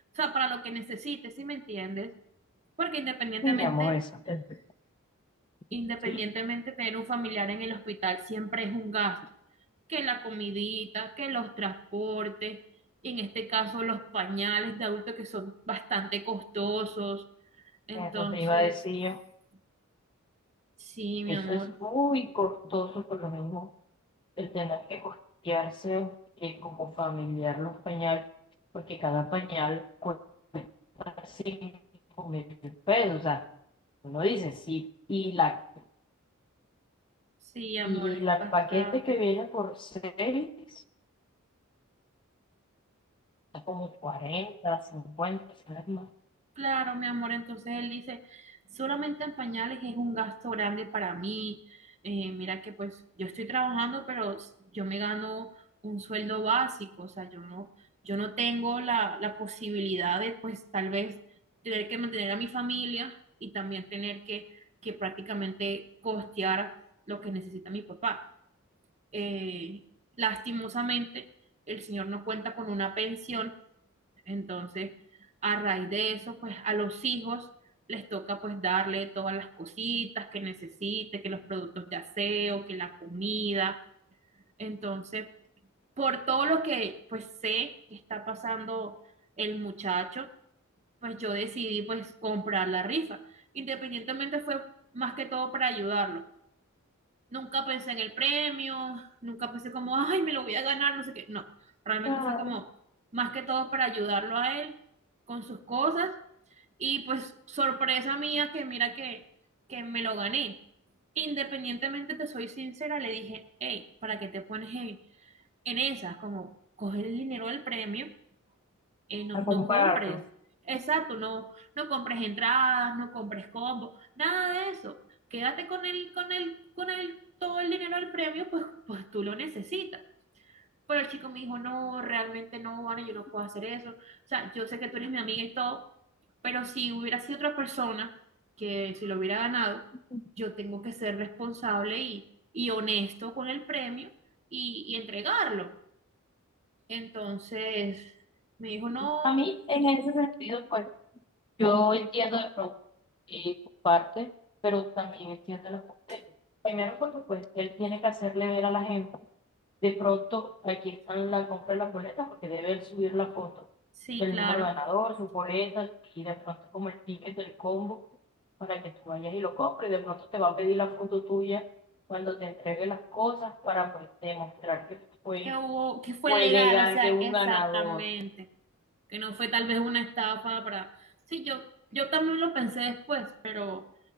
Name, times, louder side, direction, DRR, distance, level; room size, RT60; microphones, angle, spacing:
voice 1, 0.2-2.1 2.8-4.0 5.7-9.2 9.9-12.6 13.0-17.2 17.9-18.7 20.8-21.7 37.5-39.2 46.6-55.5 55.8-57.7 58.0-61.1 61.6-64.4 64.8-66.7 67.1-68.2 69.1-69.8 70.2-71.3 71.7-73.5 74.3-74.9 75.4-77.5 77.9-83.8 84.6-85.3 86.0-88.9 89.4-90.3 91.0-93.2 93.5-94.7 94.9-96.3 97.3-101.5 101.9-102.7 103.1-104.7 105.3-106.2 106.8-109.2 109.7-110.6 111.2-115.0 115.6-116.5 116.8-118.1 119.1-120.2 120.6-125.0 125.3-130.0 130.5-130.6 130.9-135.8 136.4-138.1 138.6-139.8 140.4-142.2 142.5-144.1 144.5-145.7 146.9-148.1 148.6-149.4 164.0-164.7 175.4-178.5 179.1-181.7 181.9-183.9, right 4 dB, 30° right, 8 dB, 0.9 m, -32 dB
voice 2, 3.4-4.6 6.1-6.2 17.9-19.2 21.3-23.7 24.4-25.2 25.4-26.1 26.4-28.2 28.7-30.2 30.5-30.7 31.2-31.7 32.2-33.4 34.0-35.6 37.8-40.5 43.5-46.1 102.1-102.6 119.3-120.2 140.1-140.2 149.2-150.9 151.6-152.7 153.3-153.5 153.8-154.3 154.6-155.8 156.1-156.2 156.6-159.1 159.8-163.6 164.2-165.9 166.2-168.0 168.6-171.6 172.1-175.0 175.2-175.5 176.3-178.0, left 3 dB, 25° left, 9 dB, 0.6 m, -30 dB
20.0 x 9.6 x 7.0 m, 0.76 s
head